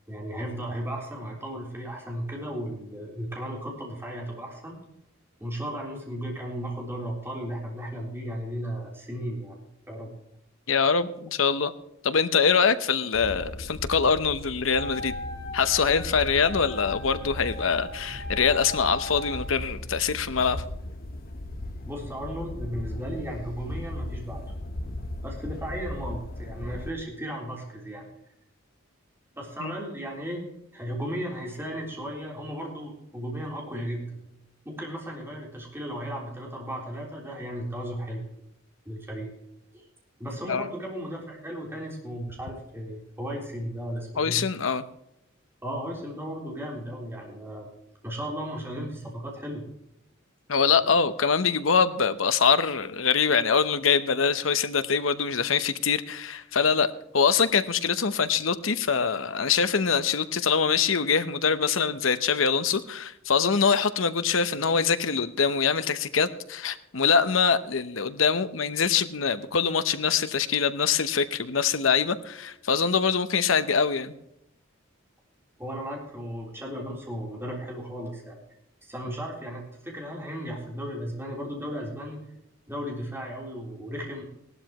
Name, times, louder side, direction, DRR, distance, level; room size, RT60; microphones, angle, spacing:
voice 1, 0.1-4.8 5.4-9.6 9.9-10.1 21.9-24.4 25.2-28.1 29.4-30.4 30.7-34.2 34.6-38.2 38.9-39.3 39.7-39.9 40.2-44.4 45.6-47.7 48.0-49.6 50.8-50.9 75.6-78.4 78.8-82.2 82.7-84.2, equal, 10° right, -2 dB, 3.6 m, -35 dB
voice 2, 10.7-11.7 12.0-15.1 15.5-20.6 29.6-29.7 40.5-40.7 44.2-44.8 50.5-74.1, left 6 dB, 75° left, 12 dB, 0.9 m, -24 dB
sound 1, 13.1-26.9, left 1 dB, 50° left, 1.0 m, -37 dB
Wind instrument woodwind instrument, 14.7-19.5, left 2 dB, 30° left, 4.9 m, -38 dB
17.5 x 12.5 x 3.1 m, 0.81 s
head